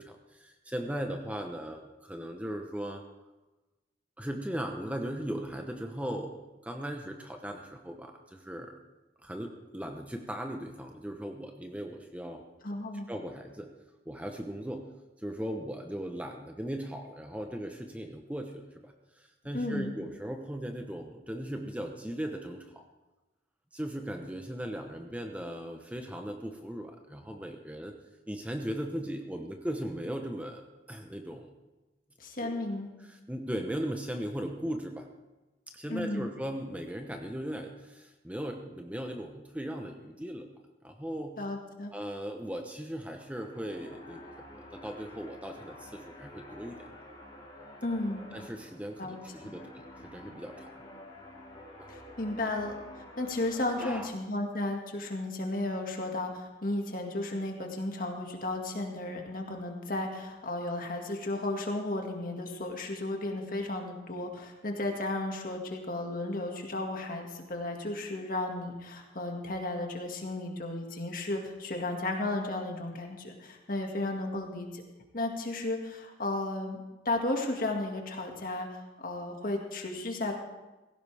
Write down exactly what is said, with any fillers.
现在的话呢，可能就是说是这样，我感觉是有了孩子之后，刚开始吵架的时候吧，就是很懒得去搭理对方了。就是说我因为我需要去照哦。顾孩子，我还要去工作，就是说我就懒得跟你吵了，然后这个事情也就过去了，是吧？但是有嗯。时候碰见那种真的是比较激烈的争吵，就是感觉现在两人变得非常地不服软，然后每个人以前觉得自己我们的个性没有这么那种鲜明。嗯，对，没有那么鲜明或者固执吧。现在就是说嗯。每个人感觉就有点没有没有那种退让的余地了吧。然后，了解。呃，我其实还是会那个什么，到到最后我道歉的次数还是会多一点的。但是嗯，时间可能了解。持续的长时间是比较长的。明白了，那其实像这种情况下，就是你前面也有说到，你以前就是那个经常会去道歉的人，那可能在，呃，有了孩子之后，生活里面的琐事就会变得非常地多。那再加上说这个轮流去照顾孩子，本来就是让你和你太太的这个心里就已经是雪上加霜的这样的一种感觉，那也非常能够理解。那其实，呃，大多数这样的一个吵架，呃，会持续下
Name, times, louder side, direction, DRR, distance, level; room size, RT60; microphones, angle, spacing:
voice 1, 0.0-3.0 4.2-8.8 9.2-12.4 13.1-13.7 14.1-14.8 15.2-22.8 23.7-28.0 28.3-31.5 32.4-32.6 33.0-35.1 35.7-40.5 40.8-41.4 41.9-46.8 48.3-50.7 51.8-52.0 53.8-54.1, equal, 10° right, 3 dB, 0.9 m, -38 dB
voice 2, 12.6-13.1 19.5-19.9 32.2-32.9 35.9-36.3 41.4-41.9 47.8-48.2 49.0-49.2 49.4-49.5 51.9-74.8 75.1-80.3, left 2 dB, 50° left, 2 dB, 2.0 m, -34 dB
sound 1, 43.0-54.0, left 1 dB, 25° left, 3.6 m, -49 dB
17.0 x 15.5 x 3.5 m, 1.1 s
head